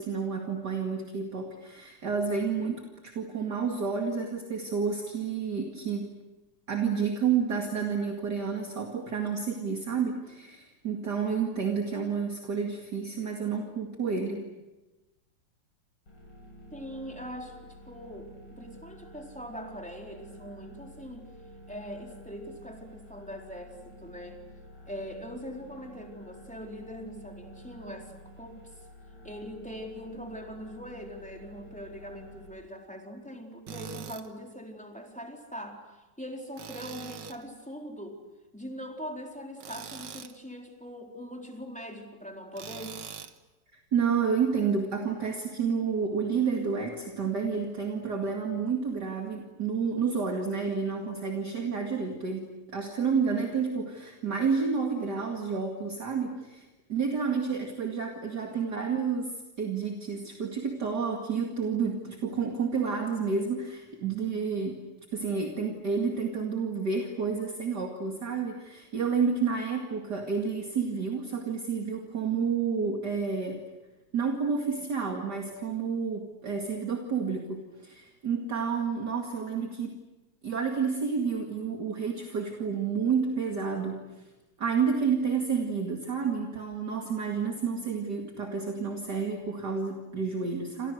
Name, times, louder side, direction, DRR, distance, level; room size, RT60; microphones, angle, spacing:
voice 1, 0.0-6.1 6.7-14.5 43.7-64.8 65.1-73.6 74.1-80.0 80.4-84.1 84.6-90.9, right 5 dB, 50° right, 2 dB, 2.8 m, -30 dB
sound 1, 16.1-32.5, equal, 75° left, 8.3 m, -50 dB
voice 2, 16.7-21.3 21.7-24.4 24.9-28.6 29.2-38.2 38.5-43.0 58.6-58.7, equal, 5° left, 1 dB, 4.1 m, -42 dB
Tools, 33.7-34.3 36.6-37.4 39.6-40.4 42.5-43.4, right 8 dB, 75° right, 2.2 m, -42 dB
28.5 x 28.0 x 6.5 m, 1.1 s
omnidirectional pair, 2.4 m